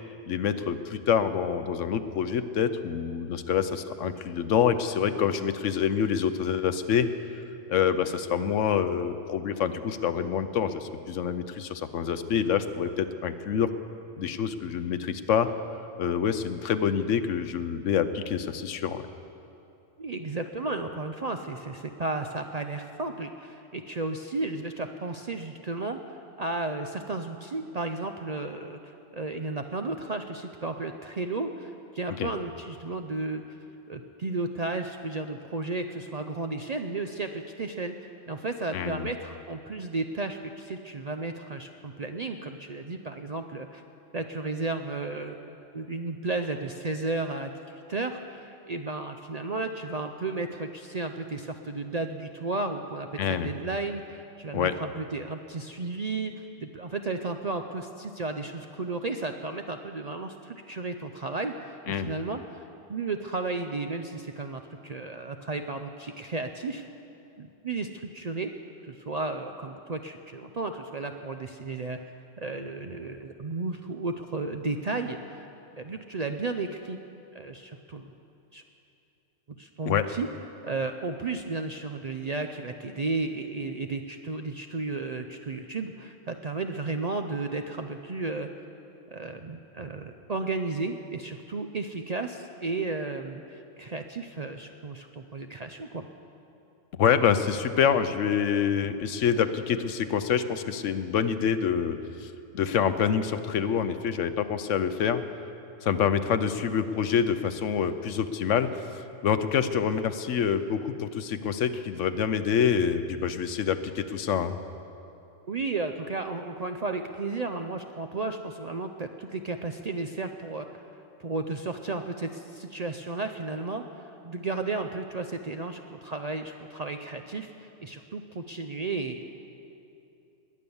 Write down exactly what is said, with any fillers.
les mettre plus tard dans dans un autre projet peut-être ou dans ce cas-là, ça sera inclus dedans et puis c'est vrai que comme je maîtriserai mieux les autres aspects, heu, bah, ça sera moins, heu, problé enfin, du coup, je perdrai moins de temps, je serai plus dans la maîtrise sur certains aspects et là, je pourrais peut-être inclure des choses que je ne maîtrise pas. Heu, ouais, c'est une très bonne idée que je vais appliquer, ça, c'est sûr, ouais. Exactement et encore une fois, c'est c'est c'est pas ça a pas l'air simple et et tu as aussi, Elisabeth, tu as pensé justement à, heu, certains outils, par exemple, heu heu, il y en a plein d'autres, hein. Je te cite par exemple Trello, qui est un peu un OK. outil justement de, heu, pilotage, je peux dire, de projet, que ce soit à grande échelle, mais aussi à petite échelle et en fait, ça va te Mmh. permettre, en plus des tâches que tu sais que tu vas mettre, heu, sur ton planning, comme tu l'as dit, par exemple, heu, là, tu réserves, heu, une plage là de seize heures à dix-huit heures et ben, finalement, là, tu vas un peu mettre, tu sais, un peu tes sortes de dates butoirs ou qu'on appelle ça Mmh. deadline. Tu vas Ouais. mettre un peu tes un petit suivi, des p en fait, ça va être un peu un post-it, il y aura des choses colorées, ça va te permettre un peu de vraiment structurer ton travail et Mmh. finalement, plus le travail il est même si c'est quand même un truc, heu, un travail, pardon, qui est créatif, plus il est structuré, que ce soit, heu, comme toi tu tu l'entends, hein, que ce soit là pour dessiner la heu, le le la mouche ou autre, heu, détail, bah, vu que tu l'as bien écrit, heu, sur ton sur sur ton Ouais. outil, heu, en plus bien sûr de l'I A qui va t'aider et et et des tutos des tutos You tutos YouTube, ça te permet de vraiment de d'être un peu plus, heu, hem, heu, organisé et surtout efficace et hem, créatif, heu, sur ton sur ton projet de création, quoi. Ouais, bah, c'est super. Je vais essayer d'appliquer tous ces conseils. Je pense que c'est une bonne idée de de faire un planning sur Trello. En effet, j'avais pas pensé à le faire. Ça me permettra de suivre le projet de façon, heu, plus optimale. Mais en tout cas, je te remercie, heu, beaucoup pour tous ces conseils qui devraient bien m'aider et puis, bah, je vais essayer d'appliquer tout ça, hein. Oui, en tout cas, en encore une fois avec plaisir, hein. Moi, je crois en toi, je pense vraiment que tu as toutes les capacités nécessaires pour, heu, pour, heu, te sortir un peu de cette situation-là finalement, de garder un peu, tu vois, cet élan sur ton travail sur ton travail créatif et surtout continuer et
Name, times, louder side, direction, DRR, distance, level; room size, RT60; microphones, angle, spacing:
voice 1, 0.3-7.1 7.7-13.7 14.2-15.5 16.0-19.1 32.2-32.3 38.7-39.1 53.2-53.5 54.5-54.7 61.9-62.1 79.8-80.1 97.0-105.2 105.8-114.6, left 7 dB, 75° left, 11 dB, 1.0 m, -26 dB
voice 2, 20.0-33.4 33.9-43.8 44.1-62.6 62.9-66.9 67.4-68.5 68.8-72.0 72.4-75.5 75.8-77.0 77.3-78.1 78.5-78.6 79.6-80.3 80.6-88.5 89.1-96.0 115.5-120.8 121.2-129.2, right 3 dB, 45° right, 6 dB, 0.5 m, -33 dB
20.5 x 9.4 x 7.0 m, 2.8 s
omnidirectional pair, 1.3 m